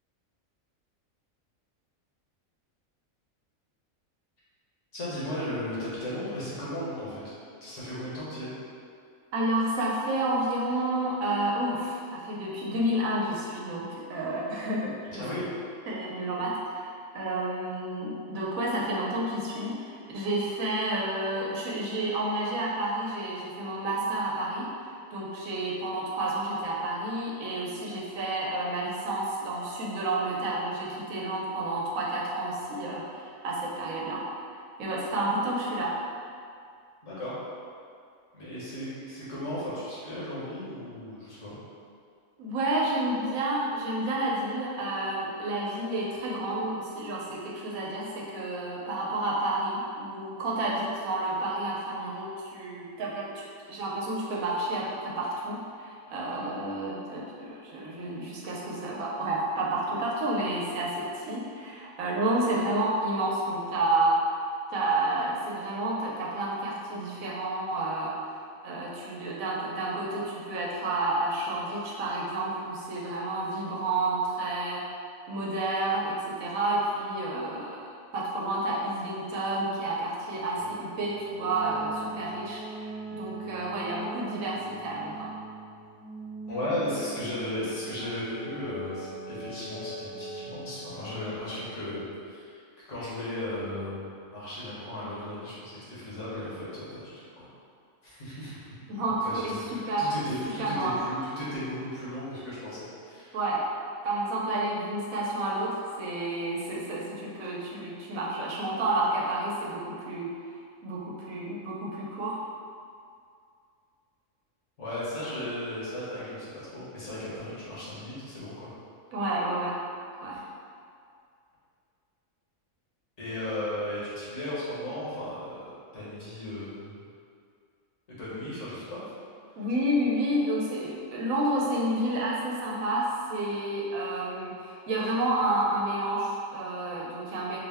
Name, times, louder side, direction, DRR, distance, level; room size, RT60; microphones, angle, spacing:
voice 1, 4.9-7.2 7.6-8.5 15.2-15.4 37.0-37.4 38.3-41.6 86.5-97.5 98.0-98.8 99.2-103.4 114.8-118.7 120.3-120.4 123.2-127.0 128.1-129.0 129.5-129.6, left 1 dB, 60° left, -9 dB, 1.5 m, -36 dB
voice 2, 9.3-15.5 15.9-16.9 17.1-34.2 34.8-35.9 42.4-64.2 64.7-68.3 68.6-74.8 75.3-77.8 78.1-85.3 98.9-99.5 99.9-100.1 100.6-101.0 103.3-103.6 104.0-110.3 110.8-112.4 119.1-119.8 120.2-120.4 129.6-137.6, right 1 dB, 85° right, -4 dB, 1.1 m, -30 dB
sound 1, 80.6-92.1, right 2 dB, 10° left, 0.8 m, -42 dB
4.4 x 2.1 x 3.4 m, 2.3 s
omnidirectional pair, 1.4 m